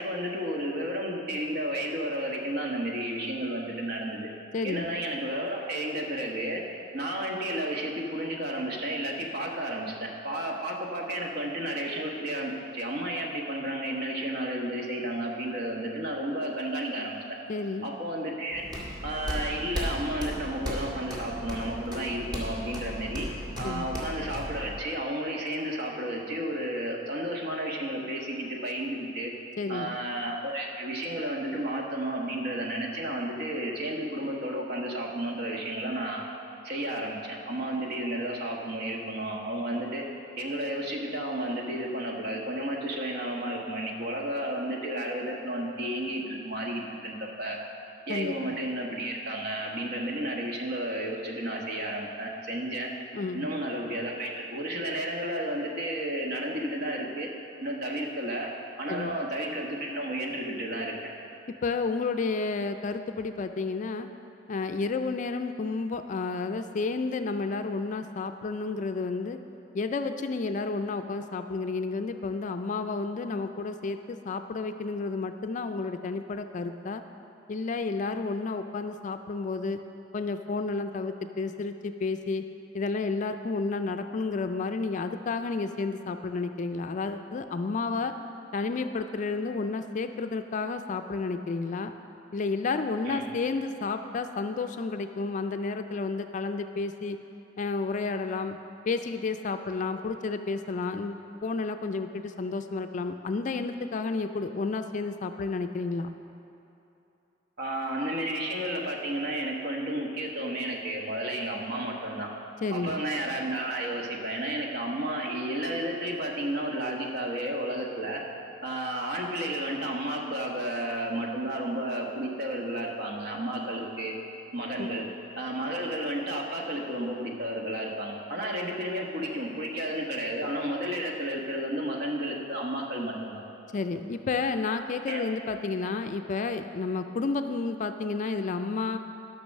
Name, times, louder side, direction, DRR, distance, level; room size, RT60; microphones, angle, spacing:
voice 1, 0.0-4.3 4.6-6.6 6.9-17.4 17.8-18.7 19.0-23.3 23.6-29.3 29.7-36.3 36.6-40.0 40.4-47.6 48.1-52.9 53.3-57.3 57.6-58.5 58.8-60.9 93.0-93.2 107.6-112.3 112.7-118.2 118.6-124.1 124.5-125.0 125.3-133.4 135.1-135.2, right 1 dB, 60° right, 0 dB, 1.3 m, -32 dB
voice 2, 4.5-4.9 17.5-17.9 23.6-23.9 29.6-29.9 48.1-48.6 53.1-53.5 58.9-59.2 61.6-64.1 64.5-69.4 69.7-77.0 77.5-79.8 80.1-82.4 82.7-88.2 88.5-91.9 92.3-97.2 97.6-98.6 98.9-106.1 112.6-113.0 124.8-124.9 133.7-139.0, left 4 dB, 40° left, 8 dB, 0.4 m, -31 dB
sound 1, 18.5-24.8, equal, 25° right, 2.0 m, -36 dB
12.0 x 6.1 x 6.4 m, 2.9 s
head